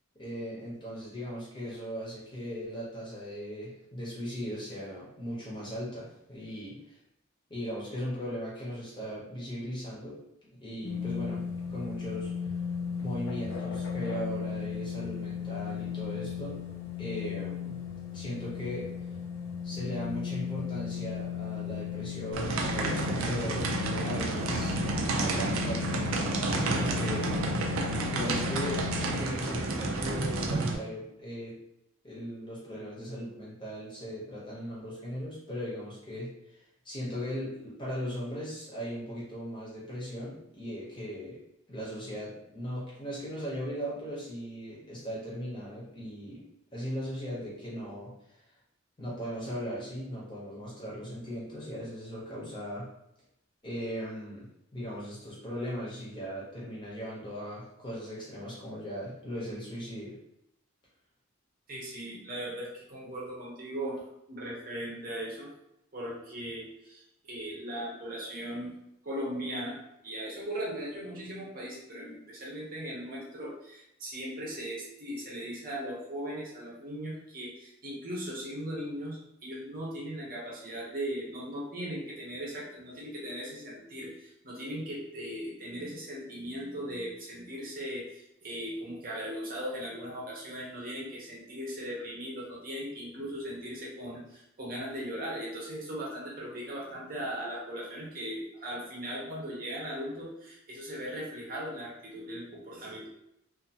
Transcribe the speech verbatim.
Eh, entonces, digamos que eso hace que la tasa de, de suicidio sea mucho más alta y, y digamos que es un problema que nos está visibilizando y pues bueno, con muchos movimientos que hay ahora de salud mental y todo esto, eh, siento que se le da mucha importancia a la depresión, pero a veces eh, el- los problemas de salud mental se tratan en ambos géneros, pero digamos que siento que el- para los hombres hay un poquito más de presión y eh, que la sociedad no, no es que nos haya obligado, pero sí está determinada y así la sociedad de que no, no podemos hablar, sí, no podemos mostrar los sentimientos y a veces eso causa em, digamos, estos problemas y ya termina llevando a cosas extremas como ya lo es el suicidio. Sí, sí, la verdad es que concuerdo contigo referente a eso, porque eh, la población colombiana, y a eso ocurre de hecho en muchísimos países, pero en- especialmente en el nuestro, siempre se, esti- se le dice a los jóvenes, a los niños, que incluso siendo niños, ellos no tienen la capacidad de, no, no tienen que tener esa, no tienen que tener ese sentir, no tienen que eh, tener ese sentimiento de sentirse eh, como que avergonzados en algunas ocasiones, no tienen que sentirse deprimidos, no tienen que incluso sentirse con, con ganas de llorar. Entonces eso bastante perjudica bastante a, a las poblaciones que al final cuando llegan adultos eso se ve reflejado en la actitud, en el comportamiento.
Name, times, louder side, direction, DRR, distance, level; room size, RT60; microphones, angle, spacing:
voice 1, 0.2-7.0 7.5-10.2 10.6-11.4 11.7-12.3 13.0-16.6 17.0-17.8 18.1-18.9 19.6-23.7 24.0-24.8 25.0-27.3 28.1-31.5 32.0-36.3 36.8-41.4 41.7-46.4 46.7-48.1 49.0-52.9 53.6-54.5 54.7-60.2, equal, 20° left, -6 dB, 0.8 m, -38 dB
sound 1, 10.8-29.2, left 8 dB, 75° left, 0.5 m, -36 dB
OM-FR-stairrail, 22.3-30.8, right 2 dB, 85° right, 0.4 m, -30 dB
voice 2, 61.7-64.0 64.3-65.5 65.9-68.7 69.0-103.1, equal, 45° right, -4 dB, 0.7 m, -38 dB
2.6 x 2.4 x 2.7 m, 0.83 s
head